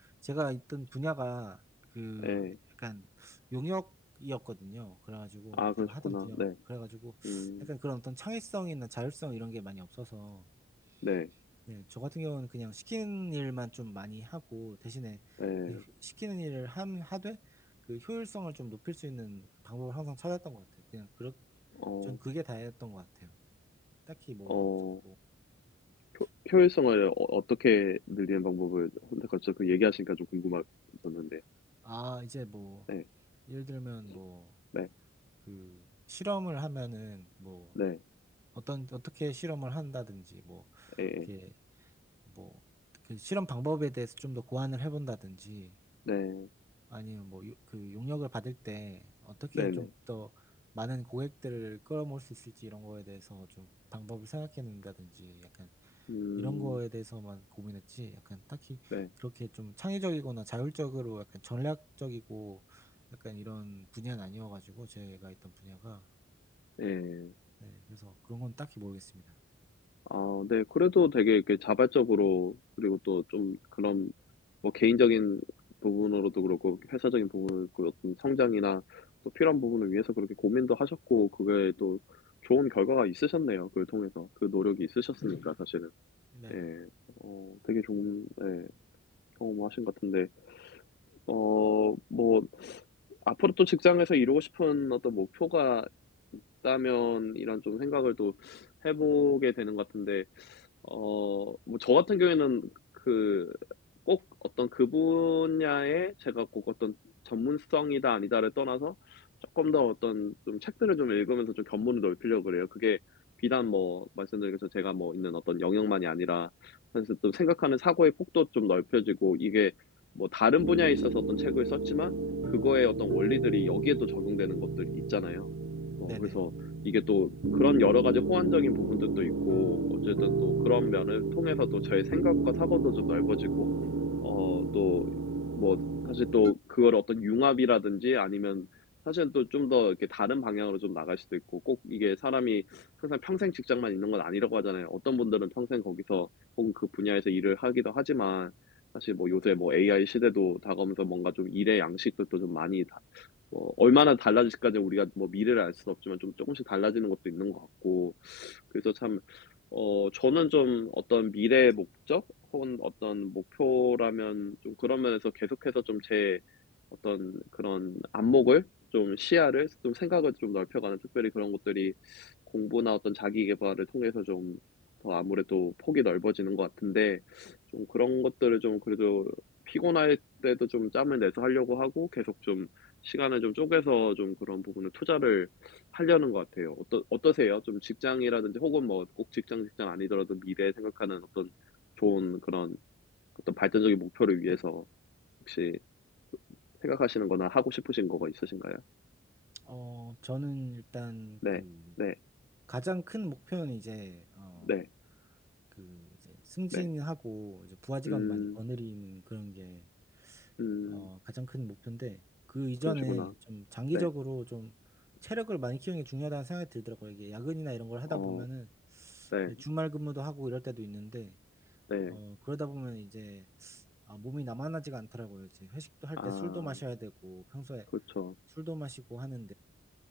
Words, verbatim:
제가 있던 분야가 그 네. 약간 용역이었거든요. 그래 가지고 아 제가 하던 그러셨구나. 분야가 네. 그래 가지고 음. 약간 그런 어떤 창의성이나 자율성 이런 게 많이 없어서 네. 네 저 같은 경우는 그냥 시키는 일만 좀 많이 하고 대신에 그 네. 시키는 일을 함 하되 그 효율성을 좀 높일 수 있는 방법을 항상 찾았던 것 같아요. 그냥 그렇 전 어. 그게 다였던 것 같아요. 딱히 뭐 어. 없었고. 효 효율성을 어 어떻게 늘리는 방법을 선택하셨죠? 그 얘기하시니까 좀 궁금해졌는데. 아 이제 뭐 네. 예를 들면 뭐 네. 그 실험을 하면은 뭐 네. 어떤 어떻게 실험을 한다든지 뭐 예예. 이렇게 뭐 그 실험 방법에 대해서 좀 더 고안을 해 본다든지 네. 아니면 뭐 요 그 용역을 받을 때 어떻게 좀 네네. 더 많은 고객들을 끌어모을 수 있을지 이런 거에 대해서 좀 방법을 생각해 낸다든지 약간 이런 음. 거에 대해서만 고민했지 약간 딱히 네. 그렇게 좀 창의적이거나 자율적으로 약간 전략적이고 약간 이런 분야는 아니어 가지고 제가 있던 분야가. 예. 네 그래서 그런 건 딱히 모르겠습니다. 아 네. 그래도 되게 이렇게 자발적으로 그리고 또 좀 그런 뭐 개인적인 부분으로도 그렇고 회사적인 부분 그 어떤 성장이나 또 필요한 부분을 위해서 그렇게 고민도 하셨고 그게 또 좋은 결과가 있으셨네요, 그걸 통해서. 그 노력이 있으셨으니까 사실은. 네. 예. 어 되게 좋은 예 경험하신 것 같은데 어 뭐 앞으로 또 직장에서 이루고 싶은 어떤 목표가 있다면 이런 좀 생각을 또 해 보게 되는 것 같은데 어 뭐 저 같은 경우에는 그 꼭 어떤 그 분야에 제가 꼭 어떤 전문성이다 아니다를 떠나서 쪼끔 더 어떤 좀 책들을 좀 읽으면서 좀 견문을 넓히려고 그래요. 그게 비단 뭐 말씀드린 것처럼 제가 뭐 있는 어떤 영역만이 아니라 사실 또 생각하는 사고의 폭도 좀 넓혀지고 이게 뭐 다른 분야에 있어서 어떤 책을 썼지만 그거의 어떤 원리들이 여기에도 적용되는 것들이 있잖아요. 어 네네. 그래서 이게 또 그런 여러 가지 호환적인 부분들도 있고 어쨌든 또 그런 면을 통해서 또 저의 생각과 사고도 좀 넓어지고 어 또 뭐 사실 또 그걸 어떤 융합이라든지 아니면 사실은 또 좀 더 이렇게 다른 방향으로 좀 나갈 수도 있고 꼭 이게 사람이 항상 평생 직장만 있는 건 아니라고 하잖아요. 어떤 분들은 평생 거기서 혹은 그 분야에서 일을 하기도 하지만 사실 뭐 요새 뭐 에이아이 시대도 다가오면서 뭔가 좀 일의 양식들도 좀 많이 다 뭐 얼마나 달라질지까지는 우리가 뭐 미래를 알 수는 없지만 좀 쪼끔씩 달라지는 것도 있는 것 같고 그래서 참 어 저는 좀 어떤 미래의 목적 혹은 어떤 목표라면 좀 그런 면에서 계속해서 좀 제 어떤 그런 안목을 좀 시야를 좀 생각을 좀 넓혀가는 특별히 그런 것들이 공부나 어떤 자기 계발을 통해서 좀 더 아무래도 폭이 넓어지는 것 같은데 좀 그런 것들을 좀 그래도 피곤할 때도 좀 짬을 내서 하려고 하고 계속 좀 시간을 좀 쪼개서 좀 그런 부분을 투자를 하려는 것 같아요. 어떠 어떠세요? 좀 직장이라든지 혹은 뭐 꼭 직장, 직장 아니더라도 미래에 생각하는 어떤 좋은 그런 어떤 발전적인 목표를 위해서 혹시 생각하시는 거나 하고 싶으신 거가 있으신가요? 어 저는 일단 네. 그 네. 가장 큰 목표는 이제 어 네. 그 이제 네. 승진하고 이제 부하직원 많이 음. 거느리는 그런 게 음. 어 가장 큰 목표인데 그 이전에 그러시구나. 좀 네. 장기적으로 좀 체력을 많이 키우는 게 중요하다는 생각이 들더라고요. 이게 야근이나 이런 걸 하다 어. 보면은 네. 주말 근무도 하고 이럴 때도 있는데 네. 어 그러다 보면 이제 아 몸이 나만하지가 않더라고요. 이제 회식도 할 때 술도 아. 마셔야 되고 평소에 그쵸. 술도 마시고 하는데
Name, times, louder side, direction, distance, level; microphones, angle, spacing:
voice 1, 0.0-1.6 1.9-2.5 2.8-3.9 4.2-10.4 11.0-11.1 11.7-17.6 17.9-20.7 20.9-21.4 22.0-23.3 24.1-24.7 25.0-25.1 31.8-32.8 33.5-34.5 35.5-37.8 38.5-41.5 42.3-42.6 43.0-45.7 46.9-50.3 50.7-56.1 56.4-62.9 63.2-66.0 67.6-69.2 86.3-86.7 126.0-126.4 199.7-201.9 202.7-204.7 205.8-209.8 210.2-210.5 210.9-212.2 212.5-214.8 215.2-221.3 222.1-227.9 228.6-229.5, right 1 dB, 15° right, 1.1 m, -40 dB
voice 2, 2.2-2.6 5.6-6.5 7.2-7.7 11.0-11.3 15.4-15.8 21.8-22.2 24.5-25.0 26.5-30.6 31.0-31.4 32.9-33.0 34.7-34.9 37.8-38.0 41.0-41.3 46.1-46.5 49.5-49.8 56.1-56.8 58.9-59.1 66.8-67.3 70.1-74.1 74.6-75.4 75.8-79.0 79.4-82.0 82.4-85.9 86.5-86.9 87.2-88.7 89.4-90.8 91.3-92.8 93.3-95.9 96.6-100.6 100.9-102.7 103.1-103.6 104.1-104.2 104.6-107.0 107.3-109.2 109.6-113.0 113.4-119.7 120.2-122.1 122.5-125.5 126.0-126.5 126.8-133.7 134.2-135.1 135.6-138.7 139.1-146.3 146.6-148.5 148.9-153.3 153.5-159.4 159.7-162.2 162.5-166.4 167.0-168.7 168.9-174.6 175.0-179.4 179.7-182.7 183.0-189.1 189.3-191.5 192.0-192.8 193.5-194.8 195.5-195.8 196.8-198.8 201.4-201.6 202.0-202.1 204.6-204.9 206.7-206.8 208.1-208.6 210.6-211.1 212.9-213.3 213.9-214.0 218.1-218.4 219.3-219.5 221.9-222.2 226.2-226.7 228.2-228.3, left 6 dB, 55° left, 0.3 m, -29 dB
Crystal Bowls and Gong short track, 120.6-136.5, right 4 dB, 90° right, 0.7 m, -31 dB
head